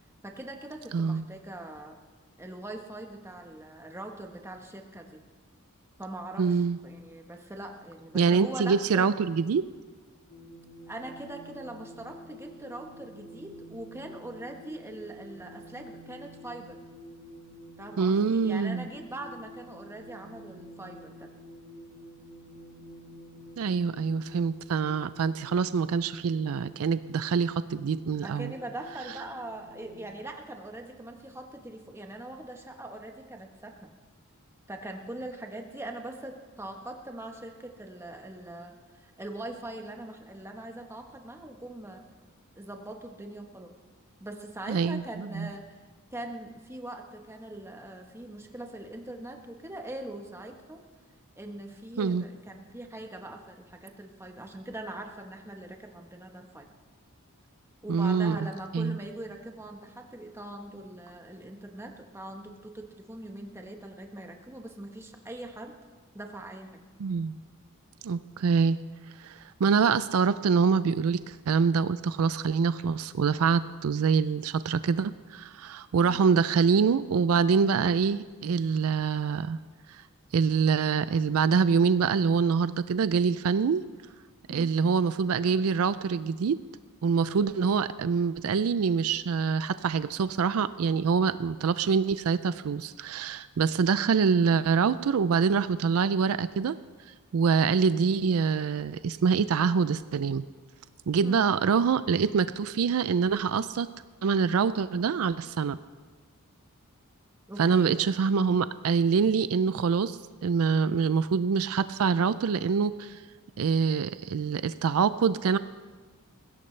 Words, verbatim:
فكده كده كنت اه محتاجة الواي فاي بتاع ال- الراوتر بتاع الشركة دي. فما اعرفش امم يعني، بس لا يعني، بس يعني هو انت جبتي نفس راوتر ال... جديد؟ انا كده كده لما اشتركت جبت راوتر جديد، وكان اوريدي الاسلاك كانت فايبر. فاهمة قصدي؟ يعني انا امم جيت بعد ما كانوا اوريدي عملوا الفايبر ده. ايوه ايوه فهمت. ف... فانت خلاص ما كانش فيه ال... كأنك تدخلي خط جديد من الاول. اكني بدخل بقى يعني، لا كان اوريدي كمان في خط تليفون، يعني انا واخده شقه اوريدي كانت سكن. فكان كل الحاجات دي انا بس تعاقدت مع شركه ال ال الواي فاي اللي انا مح... اللي انا عايزه اتعاقد معاها، وجم ظبطوا الدنيا وخلاص. بس ساعتها ايوه كان كان في وقت كان ال- في مشكله في الانترنت وكده، قالوا ساعتها ان في امم كان في حاجه بقى في الحاجات الفايبر، عشان كده انا عارفه ان احنا اللي راكب عندنا ده الفايبر. وبعدها امم لما كل ما ايوه يجوا يركبوا عند حد بيقطع عنده ال- الانترنت، ويقطع عنده خطوط التليفون يومين ثلاثه لغايه ما يركبوا، بس ما فيش اي حد دفع اي حاجه. امم اوكي. ما انا بقى استغربت ان هما بيقولوا لي الكلام ده، وقلت خلاص خليني اخلص، ودفعت زي الشطرة كده وراحوا مدخلينه. وبعدين بقى ايه ال ال اللي بعدها بيومين بقى، اللي هو النهارده كده، جالي الفني اللي هو المفروض بقى جايب لي الراوتر الجديد. والمفروض ان هو م- بتقال لي اني مش آه، هدفع حاجه، بس هو بصراحه يعني هو ما طلبش مني في ساعتها فلوس، بس دخل الراوتر وبعدين راح مطلع لي ورقه كده وقال لي دي آه، اسمها ايه، تعهد استلام. جيت بقى امم. اقراها لقيت مكتوب فيها ان انا هقسط ثمن الراوتر ده على السنه. فانا ما اوكي. بقتش فاهمه، هم قايلين لي انه خلاص ما- المفروض مش هدفع الراوتر لانه آه، التعاقد كان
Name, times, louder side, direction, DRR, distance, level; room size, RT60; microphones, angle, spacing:
voice 1, 0.2-2.0 2.4-5.2 6.0-9.1 10.9-16.8 17.8-21.3 28.2-33.9 34.7-42.0 42.5-43.7 44.2-45.7 46.1-50.8 51.4-56.7 57.8-65.7 66.1-66.8 84.5-84.8 101.2-101.5 107.5-108.0, right 1 dB, 10° right, 3 dB, 1.2 m, -42 dB
voice 2, 0.9-1.2 6.4-6.8 8.1-9.6 18.0-18.9 23.6-28.5 44.7-45.5 52.0-52.2 57.9-58.4 58.7-59.0 67.0-67.3 68.0-68.8 69.2-79.6 79.9-80.0 80.3-83.8 84.5-86.6 87.0-96.8 97.1-100.4 101.1-103.9 104.2-105.8 107.6-113.2 113.6-115.6, right 5 dB, 65° right, 14 dB, 0.4 m, -25 dB
sound 1, 10.3-30.0, equal, 70° left, 3.0 m, -49 dB
21.0 x 16.0 x 3.3 m, 1.4 s
head